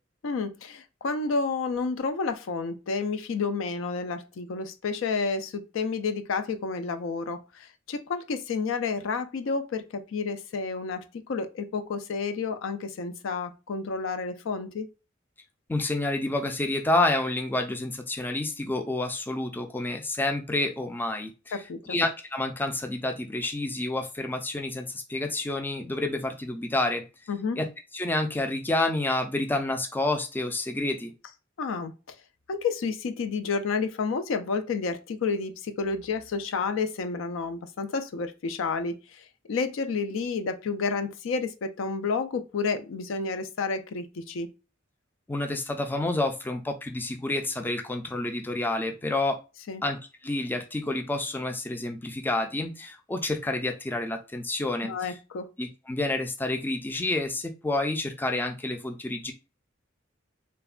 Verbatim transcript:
Mh. Quando non trovo la fonte mi fido meno dell'articolo, specie su temi delicati come il lavoro. C'è qualche segnale rapido per capire se un articolo è poco serio anche senza controllare le fonti? Un segnale di poca serietà è un linguaggio sensazionalistico o assoluto, come sempre o mai. E Capito. anche la mancanza di dati precisi o affermazioni senza spiegazioni dovrebbe farti dubitare. Mh-mh. E attenzione anche a richiami a verità nascoste o segreti. Ah, anche sui siti di giornali famosi a volte gli articoli di psicologia sociale sembrano abbastanza superficiali. Leggerli lì dà più garanzie rispetto a un blog oppure bisogna restare critici? Una testata famosa offre un po' più di sicurezza per il controllo editoriale, però Sì. anche lì gli articoli possono essere semplificati o cercare di attirare l'attenzione. Ah, ecco. Quindi conviene restare critici e, se puoi, cercare anche le fonti originali.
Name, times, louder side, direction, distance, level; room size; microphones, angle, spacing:
voice 1, 0.2-14.9 21.5-22.0 27.3-27.6 31.6-32.2 32.5-44.5 49.7-49.8 54.8-55.5, left 4 dB, 85° left, 0.4 m, -30 dB
voice 2, 15.7-21.6 21.9-27.0 27.6-27.7 27.9-31.1 45.3-49.4 49.8-50.0 50.2-54.9 55.6-59.3, left 2 dB, 10° left, 0.3 m, -29 dB
3.2 x 2.1 x 2.3 m
head